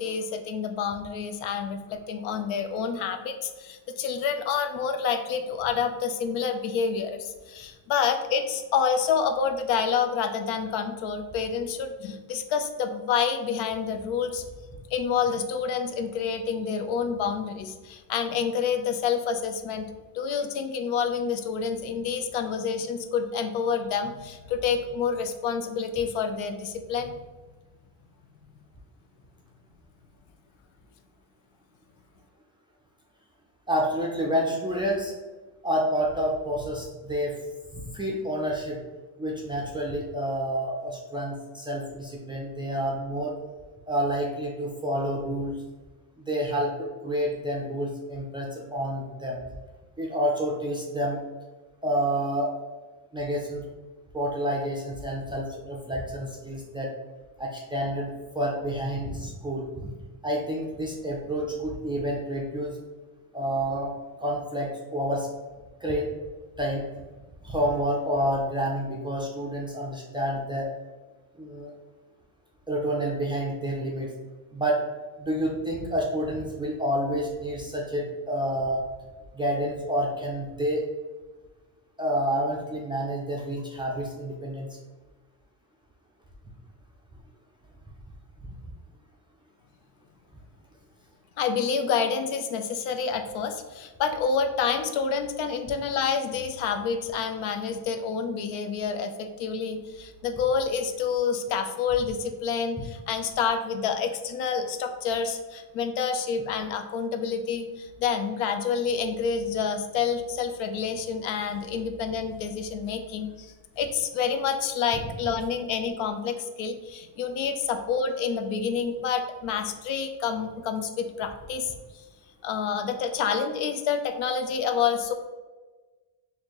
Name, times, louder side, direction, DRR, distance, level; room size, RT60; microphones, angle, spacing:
voice 1, 0.0-14.4 14.9-19.9 20.1-27.1 91.4-121.7 122.4-125.1, left 6 dB, 75° left, 7 dB, 0.6 m, -28 dB
voice 2, 33.7-35.1 35.6-37.3 37.7-38.8 39.2-43.3 43.9-45.6 46.3-46.7 47.0-49.4 50.0-51.2 51.8-52.5 53.1-53.6 54.1-56.9 57.4-59.9 60.2-62.8 63.3-63.9 64.2-65.3 65.8-66.1 66.6-66.8 67.4-70.7 71.4-71.7 72.7-74.1 74.5-74.8 75.2-78.8 79.3-80.9 82.0-84.7, equal, 10° right, -3 dB, 0.3 m, -29 dB
4.3 x 2.7 x 2.9 m, 1.3 s
cardioid pair, 135°, 48 cm